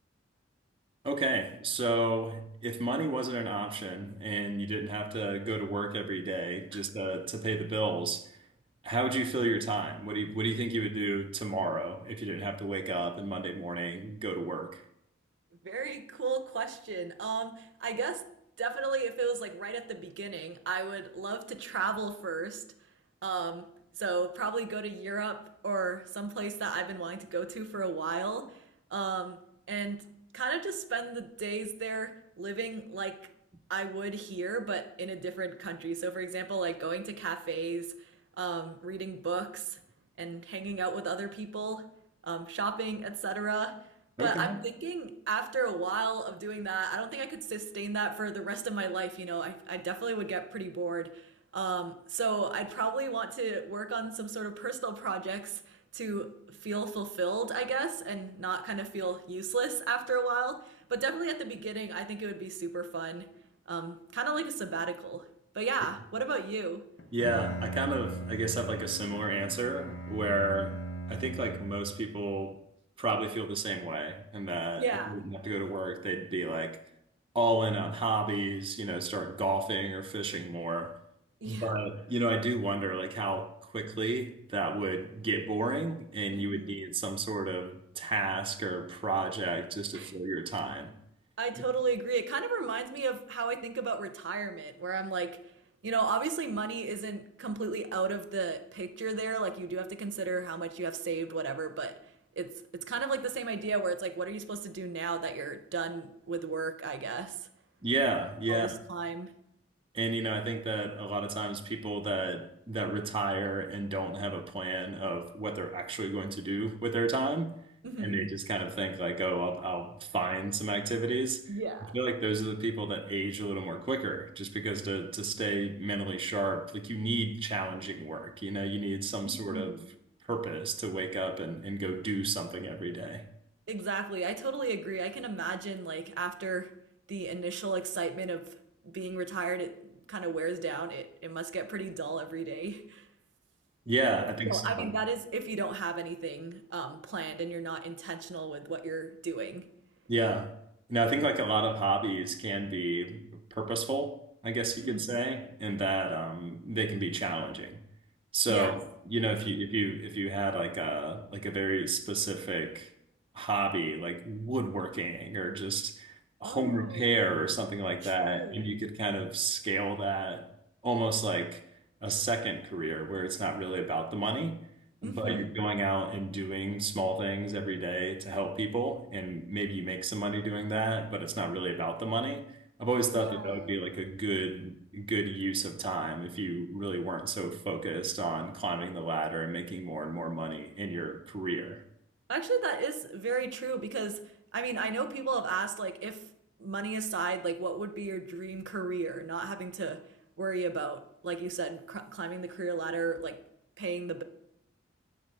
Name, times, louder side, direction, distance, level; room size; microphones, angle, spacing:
voice 1, 1.0-8.3 8.8-14.8 44.2-44.6 67.1-70.8 71.1-72.6 73.0-76.8 77.3-80.9 81.4-91.0 107.8-108.8 109.9-117.6 118.0-121.4 121.9-129.7 130.3-133.3 143.9-144.9 150.1-150.5 150.9-154.2 154.4-157.8 158.3-158.7 159.1-162.9 163.3-170.5 170.8-171.6 172.0-174.6 175.0-191.8, right 3 dB, 30° right, 0.6 m, -32 dB
voice 2, 15.6-18.2 18.6-22.6 23.2-23.7 24.0-28.6 28.9-29.4 29.7-30.0 30.3-33.2 33.7-38.1 38.4-39.8 40.2-41.8 42.2-43.8 44.2-63.3 63.7-66.8 74.8-75.2 81.4-81.7 86.3-86.8 89.9-90.1 91.4-95.4 95.8-102.0 102.4-107.4 108.5-109.3 117.8-118.3 121.5-122.0 129.2-129.9 133.7-136.7 137.1-138.5 138.8-143.1 144.4-149.7 154.8-155.2 158.5-158.7 159.3-159.4 166.4-167.0 168.0-168.7 175.0-175.7 183.1-183.7 192.3-194.2 194.5-196.3 196.6-200.0 200.4-203.4 203.8-204.2, right 4 dB, 70° right, 0.6 m, -34 dB
Bowed string instrument, 67.0-72.1, right 1 dB, 80° left, 1.0 m, -39 dB
10.5 x 3.9 x 6.6 m
head